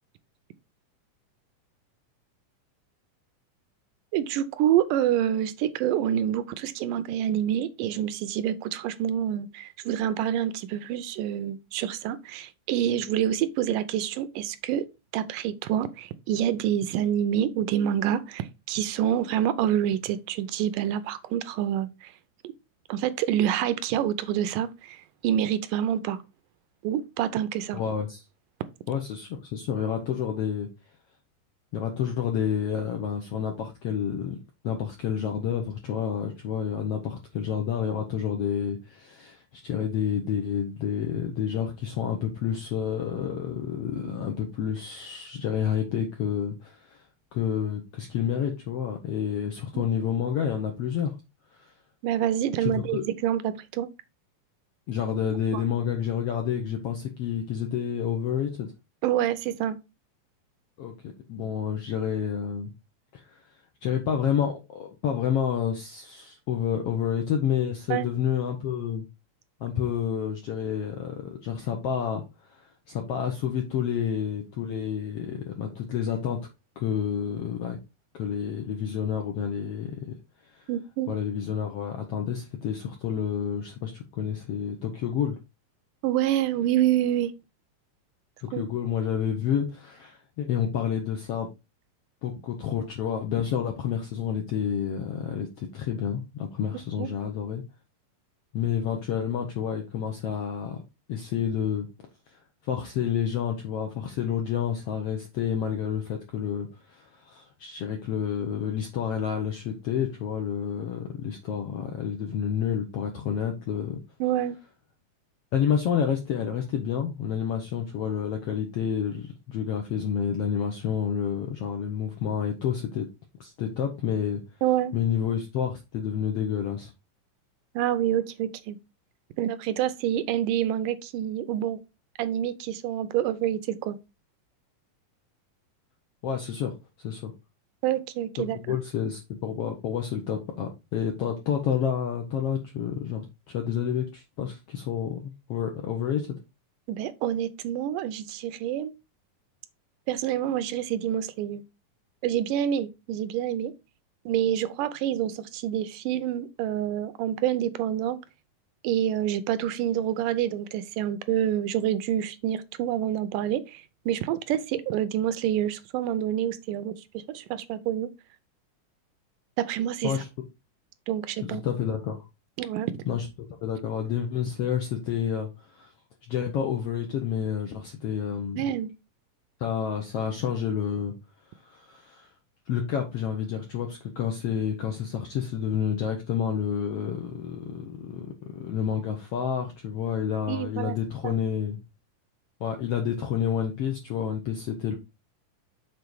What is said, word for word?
Et du coup, euh, je sais qu'on aime beaucoup tout ce qui est manga et animé. Et je me suis dit, bah, écoute, franchement, euh, je voudrais en parler un petit peu plus euh, sur ça. Et je voulais aussi te poser la question, est-ce que, d'après toi, il y a des animés ou des mangas qui sont vraiment overrated? Tu te dis, bah, là, par contre, euh, en fait, le hype qu'il y a autour de ça, il mérite vraiment pas. Ou pas tant que ça. Ouais, ouais, c'est ouais, c'est sûr, c'est sûr. Il y aura toujours des, il y aura toujours des, euh, ben, sur n'importe quel, n'importe quel genre d'œuvre, tu vois, tu vois, il y a n'importe quel genre d'art, il y aura toujours des, je dirais des, des, des, des genres qui sont un peu plus, euh, un peu plus, je dirais, hypés que, que, que ce qu'ils méritent, tu vois. Et surtout au niveau manga, il y en a plusieurs. Bah, vas-y, Tu donne-moi veux des que, exemples d'après toi. genre de- des, des mangas que j'ai regardés et que j'ai pensé qu'ils qu'ils étaient overrated. Ouais, c'est ça. Ok, bon, je dirais, euh, je dirais pas vraiment, pas vraiment euh, s- over- overrated, mais c'est Ouais. devenu un peu, un peu, je dirais, euh, genre ça a pas, ça a pas assouvi tous les, tous les, bah, toutes les attentes que, bah, que les, les visionneurs ou bien les, Mhm. voilà, les visionneurs euh, attendaient. C'était surtout le, je sais pas si tu connais, c'est Tokyo Ghoul. Ouais, oui, oui, oui, oui. Trop. Tokyo Ghoul, moi j'avais vu et on parlait de ça beaucoup trop, tu vois. Bien sûr, la première saison, elle était, euh, elle était très bien. La première saison, j'ai adoré. Mais éventuellement, tu vois, ils commençaient à essayer de forcer les gens, tu vois, forcer l'audience à rester malgré le fait que le, je dirais que le, l'histoire, elle a, elle a chuté, tu vois, le, l'histoire, elle est devenue nulle, pour être honnête. Le- Ouais. l'animation, elle est restée, elle est restée bien. L'animation, tu vois, le- la qualité du graphisme et de l'animation, le, genre les mouvements et tout, c'était, c'était top, mais, Ouais. mais niveau histoire, c'était devenu dégueulasse. Ah oui, ok, ok. Donc, d'après toi, c'est un des mangas qui, ou bon, animés qui sont un peu overrated, quoi. Ouais, c'est sûr, c'est sûr. Ok, ok, Tokyo d'accord. Ghoul, c'est, c'est- pour moi, pour moi, c'est le top A. Et toi, toi, t'en as, t'en as, tu, genre, tu as des animés que tu penses qui sont over- overrated? Ben, honnêtement, je dirais, personnellement, moi, je dirais c'est Demon Slayer. J'ai bien aimé, j'ai bien aimé. Mais je crois après, ils ont sorti des films euh, un peu indépendants et euh, j'ai pas tout fini de regarder. Donc, peut-être c'est un peu, j'aurais dû finir tout avant d'en parler. Mais je pense peut-être c'est euh, Demon Slayer, surtout à un moment donné où c'était vraiment super, super, super connu. D'après moi, c'est Ouais, ça. je suis tout, Donc, je sais je pas. suis tout à fait d'accord. Ouais. Non, je suis tout à fait d'accord. Demon Slayer, c'était, euh, je dirais pas overrated, mais euh, genre, c'était, euh, Ouais, ça, ça a changé le, le cap, j'ai envie de dire, tu vois, parce que quand c'est, quand c'est sorti, c'est devenu directement le, le manga phare, tu vois, il a, oui, il a voilà, c'est ça. détrôné, ouais, il a détrôné One Piece, tu vois, One Piece, c'était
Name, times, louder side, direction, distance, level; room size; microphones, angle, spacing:
voice 1, 4.1-14.8 15.1-22.1 22.9-26.2 26.8-27.8 49.7-49.8 52.0-53.9 55.5-55.6 59.0-59.8 67.9-68.1 80.7-81.1 86.0-87.3 88.5-88.6 97.0-97.1 114.2-114.6 124.6-124.9 127.8-128.8 129.4-131.8 132.2-134.0 137.8-138.6 146.9-148.9 150.1-151.6 152.2-153.7 154.3-158.2 158.8-168.1 169.6-170.1 171.1-171.6 172.6-172.9 178.6-178.9 190.5-191.0 191.2-191.4, right 11 dB, 80° right, 2.1 m, -27 dB
voice 2, 27.7-28.2 28.9-30.7 31.7-34.4 34.6-47.0 47.3-51.1 51.6-51.7 52.6-53.0 54.9-58.7 60.8-60.9 61.3-62.7 63.1-63.4 63.8-69.1 69.6-72.2 72.5-76.4 76.8-77.8 78.1-80.1 80.5-80.7 81.1-85.4 88.6-91.5 92.2-97.6 98.5-100.8 101.1-101.9 102.6-114.0 115.5-123.1 123.4-124.4 124.9-126.9 136.2-136.7 137.0-137.3 138.4-146.4 170.0-170.3 171.4-172.2 173.1-173.3 173.6-175.9 176.3-178.7 179.6-181.1 181.6-182.3 182.7-188.3 188.5-191.8 192.6-195.0, left 8 dB, 75° left, 1.4 m, -29 dB
6.8 x 4.1 x 4.6 m
omnidirectional pair, 3.9 m